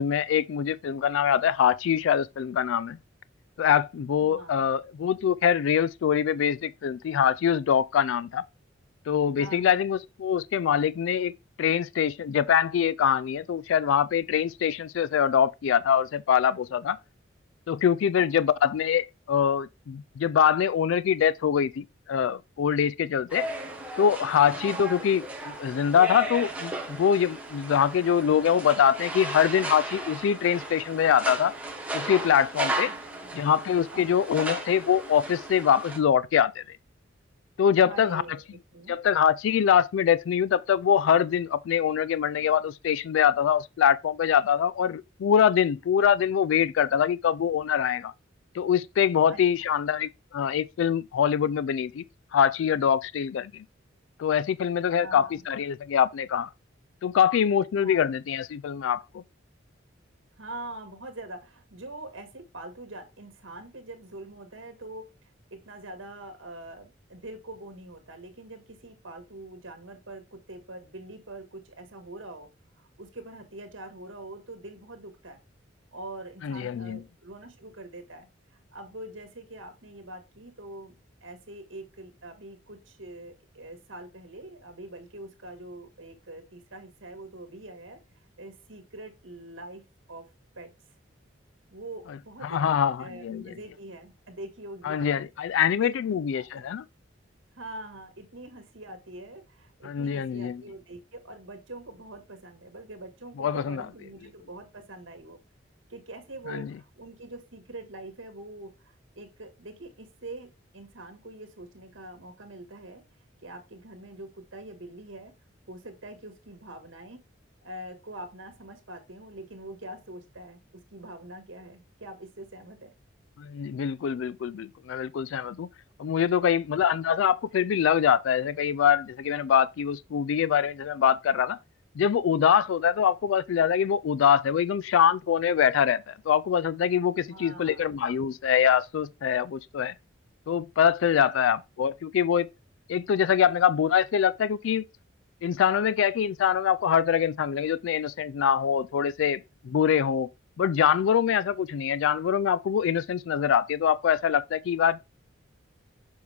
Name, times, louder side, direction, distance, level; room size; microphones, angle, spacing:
voice 1, 0.0-3.0 3.6-8.4 9.1-11.3 11.6-17.0 17.7-23.5 24.0-31.5 31.9-32.9 33.3-36.6 37.6-38.2 38.9-48.1 48.6-52.0 52.3-53.6 54.2-56.5 57.0-59.2 76.4-77.0 92.4-93.5 94.9-96.8 99.8-100.6 103.4-103.8 106.5-106.7 123.4-125.7 126.0-131.6 132.0-139.9 140.5-142.5 142.9-144.8 145.4-150.3 150.6-155.2, left 8 dB, 75° left, 0.3 m, -24 dB
voice 2, 4.2-4.7 9.4-9.8 18.1-18.3 24.7-24.9 33.1-33.3 33.9-34.3 37.8-38.4 38.7-39.0 49.3-49.4 55.0-55.4 57.8-58.0 60.4-65.1 65.5-72.5 72.8-75.4 75.9-88.0 88.4-89.8 90.1-90.3 90.5-90.7 91.7-92.7 93.0-95.3 95.7-96.8 97.5-105.4 105.9-113.0 113.4-115.3 115.7-117.2 117.6-122.9 137.3-137.9 141.2-141.4, right 1 dB, 80° right, 1.7 m, -44 dB
sound 1, 23.3-36.0, right 1 dB, 5° right, 1.1 m, -35 dB
7.1 x 4.6 x 3.4 m
head